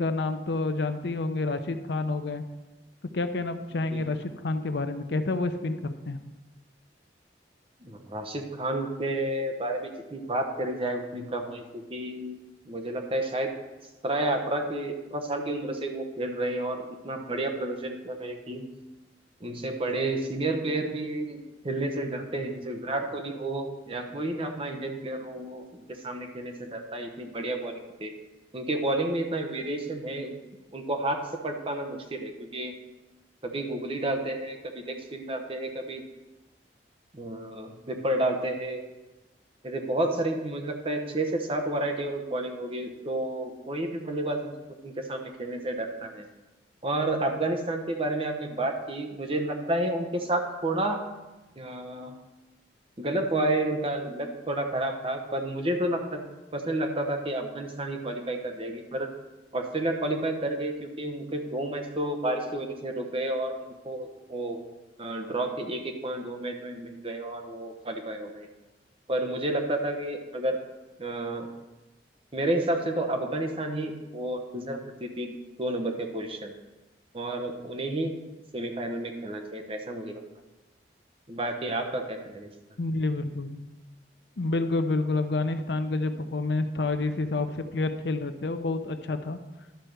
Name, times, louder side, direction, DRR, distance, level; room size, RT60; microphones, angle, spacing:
voice 1, 0.0-2.4 3.1-6.2 82.8-83.6 84.4-89.4, left 3 dB, 70° left, 9 dB, 0.6 m, -29 dB
voice 2, 7.8-11.6 11.9-12.4 12.7-13.5 14.0-18.7 19.4-28.1 28.5-30.4 30.7-32.7 33.4-36.0 37.1-38.8 39.6-44.5 44.8-46.3 46.8-51.0 51.6-52.2 53.0-56.2 56.5-59.1 59.5-64.6 65.0-68.5 69.1-70.6 71.0-71.5 72.3-76.5 77.1-78.2 78.5-80.2 81.3-82.5, right 1 dB, 30° right, 4 dB, 1.0 m, -31 dB
11.5 x 4.6 x 6.6 m, 1.1 s
head